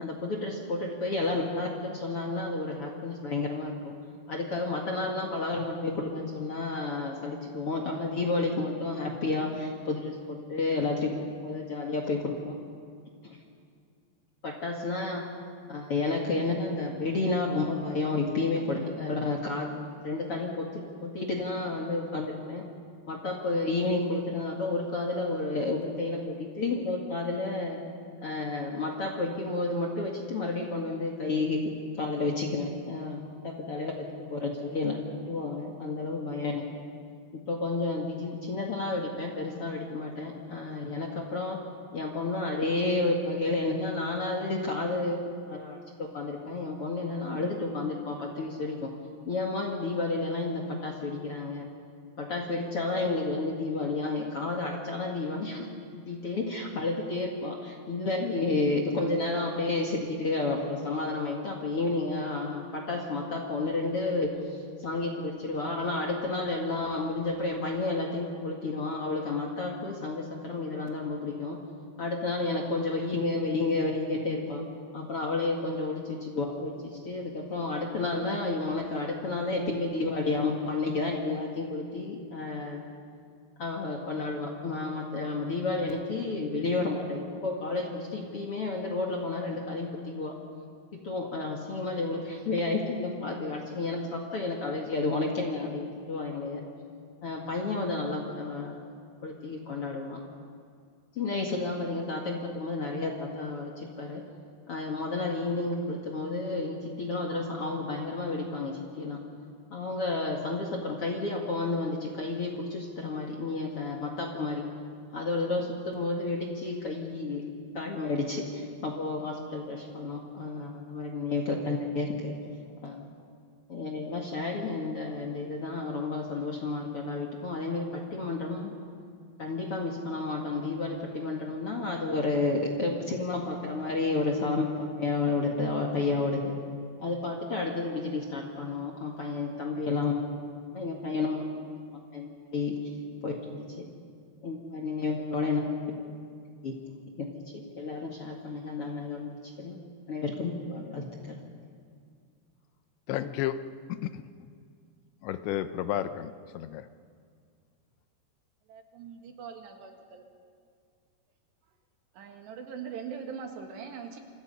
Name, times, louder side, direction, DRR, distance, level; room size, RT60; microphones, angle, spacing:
voice 1, 0.0-3.9 4.3-12.6 13.2-13.4 14.4-15.3 15.7-22.6 23.1-27.8 28.2-31.6 32.0-36.8 37.5-41.6 41.9-48.9 49.3-51.7 52.2-55.8 56.1-71.6 72.0-74.6 74.9-82.9 83.6-90.3 90.9-96.6 97.2-98.8 99.2-100.2 101.2-104.2 104.7-109.2 109.7-114.6 115.1-117.4 117.7-122.3 122.8-123.0 123.7-128.7 129.4-136.5 137.0-140.2 140.7-141.7 142.1-142.7 143.2-143.9 144.4-146.2 146.6-146.7 147.2-147.3 147.5-149.8 150.1-151.4, left 3 dB, 45° left, 0 dB, 2.0 m, -31 dB
voice 2, 153.1-153.6 153.9-154.2 155.2-156.9, left 12 dB, 80° left, 11 dB, 3.0 m, -32 dB
voice 3, 158.7-160.2 162.2-164.2, right 6 dB, 70° right, 4 dB, 4.0 m, -41 dB
29.0 x 26.0 x 5.6 m, 2.2 s
omnidirectional pair, 5.2 m